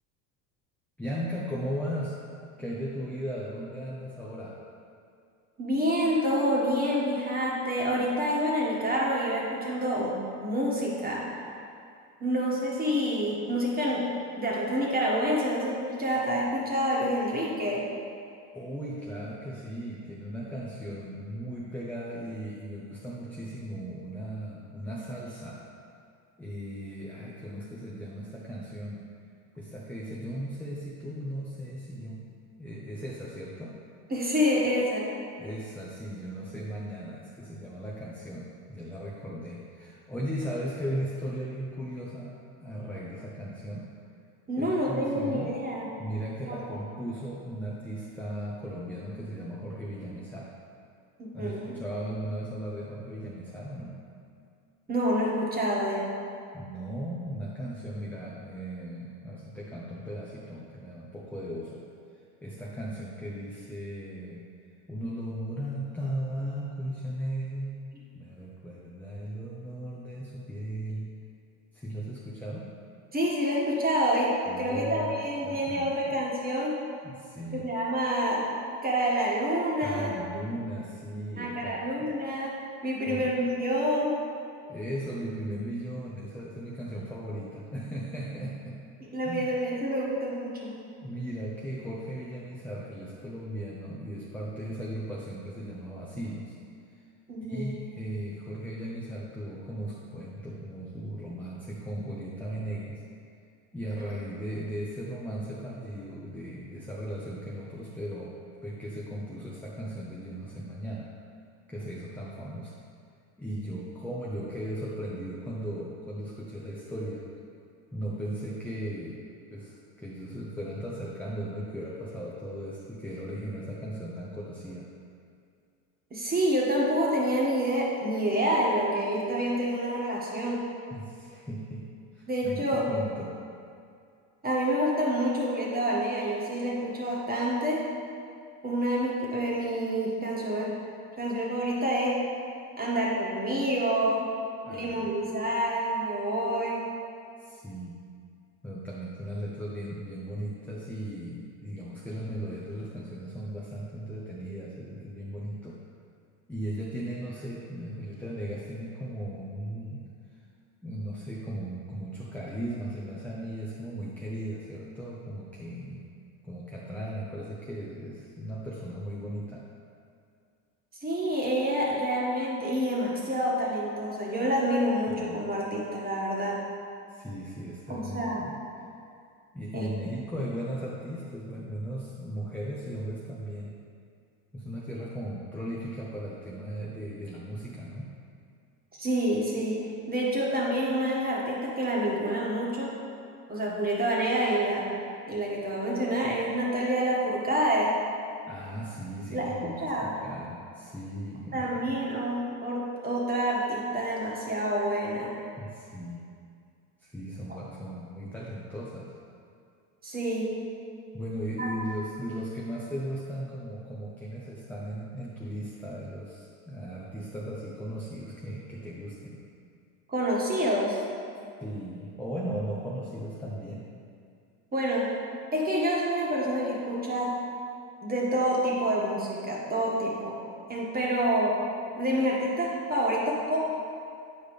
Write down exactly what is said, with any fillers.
Bianca, ¿cómo vas? ¿Qué hay de tu vida? ¿Dónde andas ahora? Bien, todo bien, fíjate. Ahorita iba en el carro y iba escuchando música. No sé si música de artistas nicaragüenses, no sé si escucha, has escuchado a Luis Enrique. Uy, claro que sí, tiene una canción muy pegada y, y me gusta muchísimo, una, una salsa. Eh, ay, ¿cómo es que se llama esta canción? Esta que dice, yo no sé si tú, no sé si yo. Eh, es esa, ¿cierto? Sí, esa. Esa, sí, yo no sé mañana, es que se llama la canción, ya la recordé. Oye, ¿sabes que hay una historia bien curiosa a raíz de esa canción? No, Esa no tengo ni canción, idea. mira que la compuso un artista colombiano que se llama Jorge Villamizar. ¿Has Ujú. escuchado alguna vez hablar de Jorge Villamizar o no? No, no he escuchado de él. No, una canción, mira, eh, a ver si te canto un pedacito, aunque me da un poco de oso. Esta canción que dice, un olor a tabaco y Chanel, me recuerda el olor de su piel. ¿Sí lo has escuchado? Sí, sí lo he escuchado. Y creo que también tiene Esa, otra canción que se sí. llama Cara de la Cara Luna. de luna, sí, Ah, Cara de exacto. Luna. Mi primer Eh, millón. eso, mi primer millón, esa, esa es mi canción favorita. La mía también sí me gusta mucho. Mira que Jorge Villamizar, él es colombiano y es parte de esa agrupación que se llama Vacilos. Y Ujú. eh, Jorge Villamizar tuvo como su cuento, como su romance con Julieta Venegas. Y a raíz de, de ese romance fallido, de, de esa relación que no prosperó, fue que se compuso esta canción de Yo no sé mañana, que se hizo tan famosa. Y yo, como yo quedé sorprendido cuando, cuando escuché la historia. No pensé que, pues, que ellos se fueran tan cercanos, ¿no? Y que hubiera pasado todo esto y que era original esa canción tan conocida. Sí, yo tampoco tenía ni idea, ni idea de lo que ellos habían tenido una relación. Sí. De Ven, te hecho, cuento. a mí me gusta mucho Julieta Venegas, yo sí la escucho bastante. Una de mis, eh, mis canciones, canciones favoritas es Andar conmigo, Ah, Limonizar, Me voy. sí. Bueno, también tiene unas letras bien, bien bonitas y digamos que las melodías de las canciones son bastante entretenidas, es, es bien bonito. Y ella tiene, no sé, Julieta Venegas tiene como un, no sé, como, como mucho carisma, se me hace a mí, es como muy querida, ¿cierto? Como que, como que atrae, me parece que es una persona muy bonita. Sí, ella realmente y demasiado talentosa. Yo la admiro mucho como Sí, artista, la verdad. sí, sí, es O sea, tremendo. Y, y en eh, México hay buenas artistas, buen- buenas mujeres y hombres también. Es una tierra como muy prolífica para el tema de, de- de la música, ¿no? sí, sí. De hecho, también una de las artistas que la vinculan mucho, o sea, Julieta Venegas y la, y la que te voy a mencionar es Natalia Lafourcade. Ah, sí, sí, ¿La has por supuesto, escuchado? claro. Sí, También o- or- otra artista demasiado buena. sí, sí, son, ba- son muy talentosas. Sí. Bueno, y, y de los, de los que más te gustan, como, como quienes están en, en tu lista, de los ah, artistas así conocidos que, que te gusten. Conocidos. Sí, o bueno, o no conocidos también. Bueno, es que yo soy una persona que escucha de todo tipo de música, todo tipo. En- pero de mis artistas favoritos pop.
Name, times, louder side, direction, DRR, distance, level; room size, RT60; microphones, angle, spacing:
voice 1, 1.0-2.1 2.6-4.5 18.5-25.6 26.4-29.0 29.6-32.2 32.6-33.7 35.4-42.3 42.6-43.9 44.6-45.5 46.0-50.5 51.3-54.0 56.5-61.8 62.4-64.4 64.9-67.8 68.1-71.1 71.7-72.7 74.5-75.1 75.4-76.2 77.0-77.7 79.8-82.1 83.1-83.3 84.7-88.8 89.2-89.5 91.0-96.5 96.9-97.0 97.4-103.0 103.7-108.3 108.6-111.1 111.7-112.7 113.4-117.2 117.9-119.2 119.5-124.9 130.9-131.8 132.1-133.3 144.6-145.1 147.4-148.0 148.6-155.8 156.5-160.0 160.8-166.0 166.4-169.6 175.1-175.5 177.1-178.6 179.5-183.7 184.5-188.1 198.5-202.0 205.6-206.3 207.0-209.1 211.1-219.4 221.6-223.9, right 1 dB, 5° left, -6 dB, 0.7 m, -37 dB
voice 2, 5.6-10.2 10.4-11.2 12.2-14.0 14.4-17.8 34.1-35.1 44.5-45.9 46.5-46.8 51.2-51.7 54.9-56.1 73.1-74.3 74.6-76.7 77.5-78.4 78.8-80.1 81.4-82.5 82.8-84.1 89.1-90.7 97.3-97.7 126.1-130.6 132.3-132.8 134.4-137.8 138.6-140.7 141.2-142.2 142.8-144.2 144.7-146.8 171.0-176.6 177.9-178.4 179.7-179.9 189.0-189.8 190.1-192.9 193.5-194.8 195.3-197.9 199.3-200.2 201.5-205.3 210.0-210.5 211.6-211.7 220.1-221.0 224.7-225.1 225.5-227.3 228.0-230.3 230.7-231.6 231.9-233.6, equal, 20° right, -4 dB, 1.6 m, -27 dB
8.6 x 4.8 x 3.3 m, 2.3 s
hypercardioid pair, 90°, 48 cm